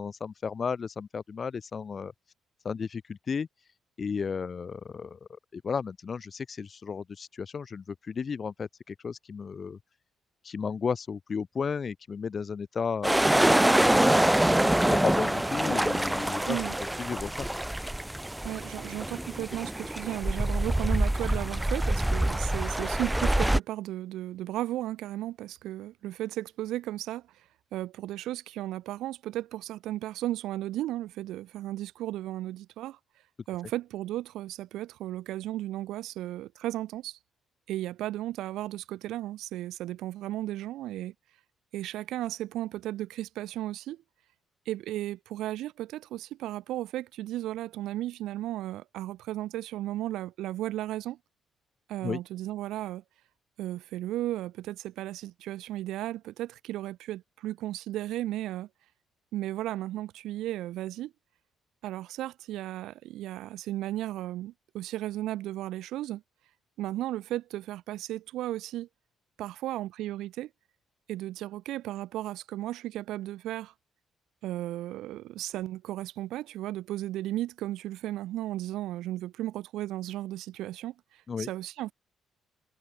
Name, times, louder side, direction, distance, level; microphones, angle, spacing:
voice 1, 0.0-2.1 2.6-5.2 5.5-9.8 10.4-13.3 13.8-17.5 52.0-52.2 81.3-81.5, left 6 dB, 40° left, 0.8 m, -34 dB
sound 1, 13.0-23.6, right 1 dB, 5° right, 0.3 m, -25 dB
voice 2, 16.4-16.8 18.4-33.0 33.5-37.2 37.7-41.1 41.7-44.0 44.7-51.2 51.9-53.0 53.6-58.7 59.3-61.1 61.8-66.2 66.8-68.9 69.4-70.5 71.1-73.7 74.4-81.9, right 14 dB, 85° right, 0.6 m, -35 dB
cardioid pair, 90°, 0 cm